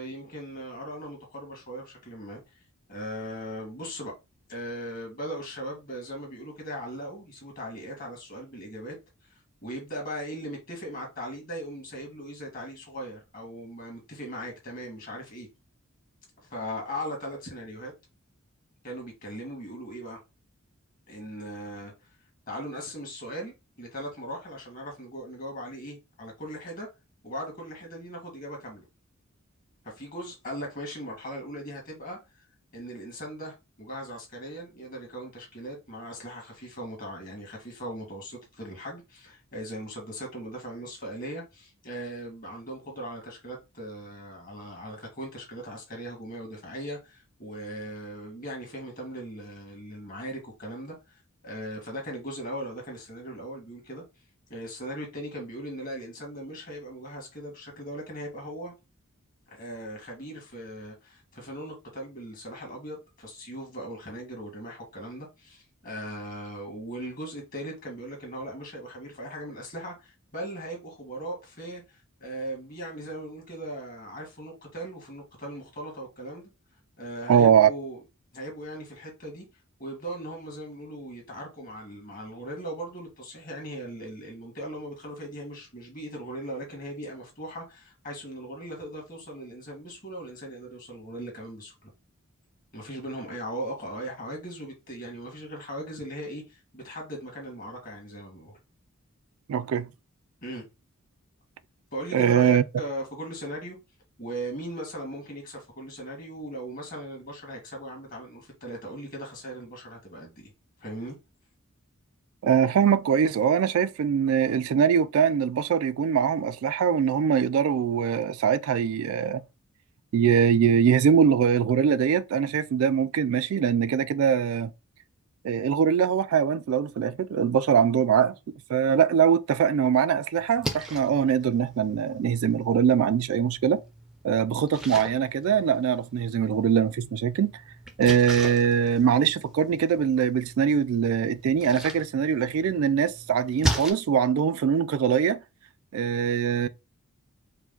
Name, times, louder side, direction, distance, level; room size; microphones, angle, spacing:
voice 1, 0.0-2.4 2.9-4.1 4.5-9.0 9.3-15.5 16.4-17.9 18.8-20.2 21.1-21.9 22.5-26.9 27.2-28.8 30.0-32.5 32.7-54.0 54.5-58.7 59.5-76.5 77.0-78.0 78.3-79.5 79.8-91.7 92.7-98.6 100.4-100.6 101.9-103.8 104.2-110.5 110.8-111.2, right 1 dB, 40° left, 1.7 m, -38 dB
voice 2, 77.3-77.7 99.5-99.9 102.1-102.6 112.4-119.4 120.1-124.7 125.4-128.3 128.7-133.8 134.2-137.5 138.0-145.4 145.9-146.7, right 7 dB, 75° right, 0.3 m, -22 dB
Splash splatter, 130.4-143.9, right 1 dB, ahead, 0.5 m, -38 dB
4.8 x 2.2 x 3.7 m
head